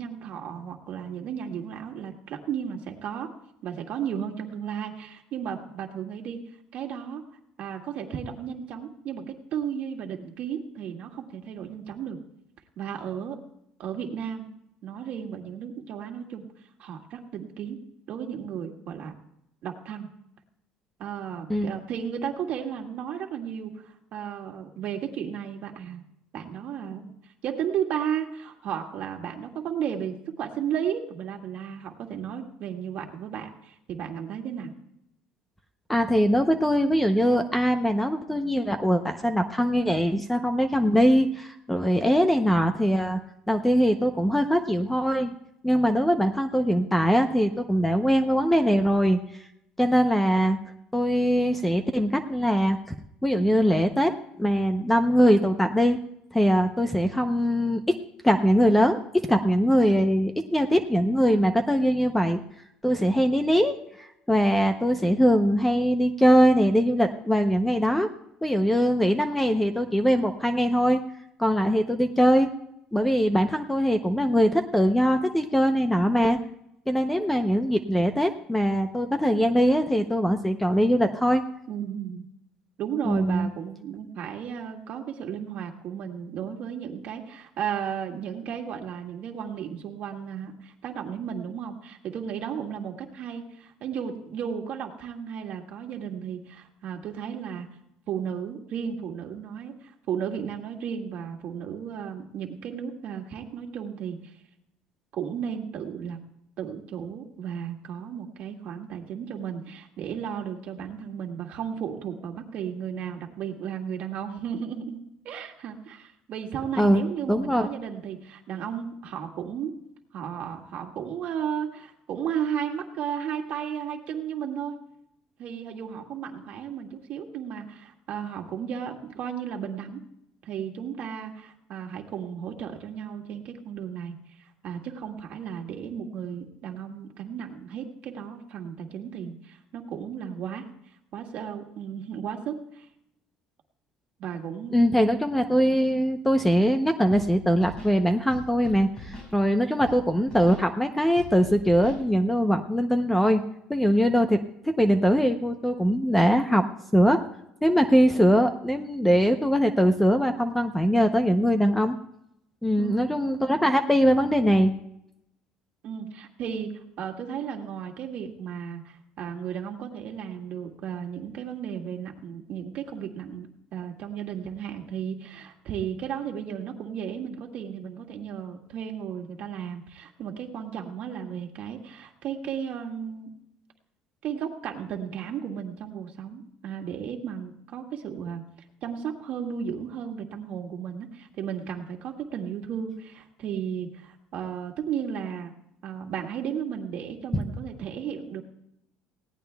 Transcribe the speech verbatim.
nhân thọ hoặc là những cái nhà dưỡng lão là tất nhiên là sẽ có và sẽ có nhiều hơn trong tương lai. Nhưng mà bà thử nghĩ đi, cái đó à, có thể thay đổi nhanh chóng, nhưng mà cái tư duy và định kiến thì nó không thể thay đổi nhanh chóng được. Và ở ở Việt Nam nói riêng và những nước châu Á nói chung, họ rất định kiến đối với những người gọi là độc thân. Ờ, Ừ. thì người ta có thể là nói rất là nhiều ờ, về cái chuyện này, và à bạn đó là giới tính thứ ba, hoặc là bạn đó có vấn đề về sức khỏe sinh lý, bla bla, họ có thể nói về như vậy với bạn. Thì bạn cảm thấy thế nào? À thì đối với tôi, ví dụ như ai mà nói với tôi nhiều là ủa tại sao độc thân như vậy, sao không lấy chồng đi, rồi ế này nọ, thì à, đầu tiên thì tôi cũng hơi khó chịu thôi. Nhưng mà đối với bản thân tôi hiện tại á, thì tôi cũng đã quen với vấn đề này rồi, cho nên là tôi sẽ tìm cách là ví dụ như lễ Tết mà đông người tụ tập đi thì à, tôi sẽ không ít gặp những người lớn, ít gặp những người, ít giao tiếp những người mà có tư duy như vậy. Tôi sẽ hay ní ní, và tôi sẽ thường hay đi chơi này, đi du lịch vào những ngày đó. Ví dụ như nghỉ năm ngày thì tôi chỉ về một hai ngày thôi, còn lại thì tôi đi chơi. Bởi vì bản thân tôi thì cũng là người thích tự do, thích đi chơi này nọ mà, cho nên nếu mà những dịp lễ Tết mà tôi có thời gian đi á, thì tôi vẫn sẽ chọn đi du lịch thôi. Ừ. Đúng Ừ. rồi, bà cũng phải ờ, có cái sự linh hoạt của mình đối với những cái ờ, những cái gọi là những cái quan niệm xung quanh à, tác động đến mình, đúng không? Thì tôi nghĩ đó cũng là một cách hay. Ờ, Dù dù có độc thân hay là có gia đình thì à, tôi thấy là phụ nữ, riêng phụ nữ nói, phụ nữ Việt Nam nói riêng và phụ nữ ờ, những cái nước ờ, khác nói chung thì cũng nên tự lập, tự chủ và có một cái khoản tài chính cho mình để lo được cho bản thân mình và không phụ thuộc vào bất kỳ người nào, đặc biệt là người đàn ông. Vì sau này Ừ, nếu như mà đúng mình rồi. có gia đình thì đàn ông họ cũng họ họ cũng ờ, cũng hai mắt ờ, hai tay hai chân như mình thôi. Thì dù họ có mạnh khỏe hơn mình chút xíu nhưng mà ờ, họ cũng do, coi như là bình đẳng. Thì chúng ta ờ, hãy cùng hỗ trợ cho nhau trên cái con đường này, à, chứ không phải là để một người đàn ông gánh nặng hết cái đó phần tài chính thì nó cũng là quá quá sơ- quá sức. Và Ừ, cũng thì nói chung là tôi tôi sẽ nhất định là sẽ tự lập về bản thân tôi mà. Rồi nói chung là tôi cũng tự học mấy cái tự sửa chữa những đồ vật linh tinh rồi. Ví dụ như đồ thiết thiết bị điện tử thì tôi tôi cũng đã học sửa. Nếu mà khi sửa, nếu để tôi có thể tự sửa và không cần phải nhờ tới những người đàn ông. Ừ, nói chung tôi rất là happy với vấn đề này. Ừ. Thì ờ, tôi thấy là ngoài cái việc mà à, người đàn ông có thể làm được à, những cái vấn đề về nặng, những cái công việc nặng à, trong gia đình chẳng hạn, thì thì cái đó thì bây giờ nó cũng dễ, mình có tiền thì mình có thể nhờ thuê người người ta làm. Nhưng mà cái quan trọng á là về cái cái cái um, cái góc cạnh tình cảm của mình trong cuộc sống, à, để mà có cái sự à, chăm sóc hơn, nuôi dưỡng hơn về tâm hồn của mình á, thì mình cần phải có cái tình yêu thương. Thì ờ, tất nhiên là ờ, bạn hãy đến với mình để cho mình có thể thể hiện được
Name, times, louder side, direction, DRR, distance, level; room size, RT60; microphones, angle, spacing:
voice 1, 0.0-3.3 3.6-6.4 6.7-7.2 7.6-12.2 12.8-13.4 13.8-14.5 14.8-16.5 16.8-17.8 18.1-19.1 19.6-20.1 21.0-26.0 26.3-34.7 81.7-82.3 82.8-97.7 98.1-104.3 105.1-106.2 106.6-119.8 120.1-124.8 125.4-130.0 130.4-140.7 141.1-142.9 144.2-144.9 162.8-163.1 165.8-183.3 184.2-188.4 188.8-195.5 195.8-198.4, right 8 dB, 50° right, 2 dB, 2.0 m, -34 dB
voice 2, 35.9-43.2 43.5-45.3 45.6-49.2 49.8-50.6 50.9-52.8 53.2-54.1 54.4-56.0 56.3-57.9 58.2-62.4 62.8-68.1 68.4-71.0 71.4-72.5 72.9-76.4 76.9-81.4 83.0-83.5 116.8-117.7 144.7-153.4 153.7-154.4 154.6-156.6 156.9-157.2 157.6-162.0 162.6-164.7 197.3-197.4, equal, 5° left, 7 dB, 0.7 m, -22 dB
Scratching (performance technique), 147.1-147.3 147.5-147.9 148.3-149.3 149.8-150.0 150.2-150.6 151.2-152.0, left 2 dB, 30° left, 6.3 m, -41 dB
19.0 x 17.0 x 2.3 m, 0.80 s
cardioid pair, 145°, 3 cm